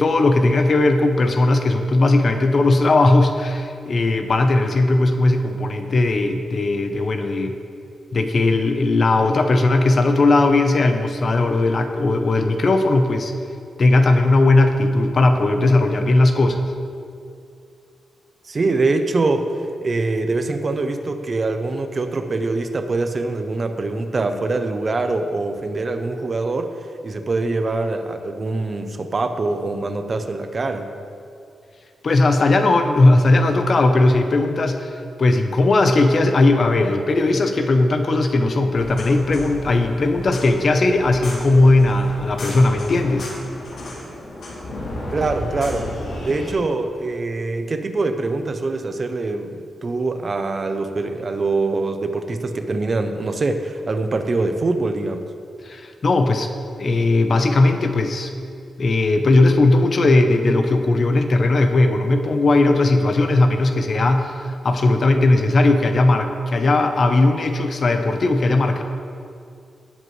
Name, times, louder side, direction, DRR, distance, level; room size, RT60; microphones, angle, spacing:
voice 1, 0.0-7.5 8.1-13.3 13.8-16.7 32.0-34.9 35.2-43.3 55.6-56.5 56.8-58.3 58.8-68.8, left 2 dB, 45° left, 6 dB, 0.8 m, -17 dB
voice 2, 18.5-30.9 45.1-45.9 46.2-55.2, right 3 dB, 35° right, 7 dB, 0.7 m, -24 dB
Thunder Glass Smash Storm Sounds, 38.7-46.5, left 1 dB, 75° left, 2.9 m, -33 dB
18.5 x 7.6 x 3.3 m, 2.4 s
wide cardioid pair, 135°, 0 cm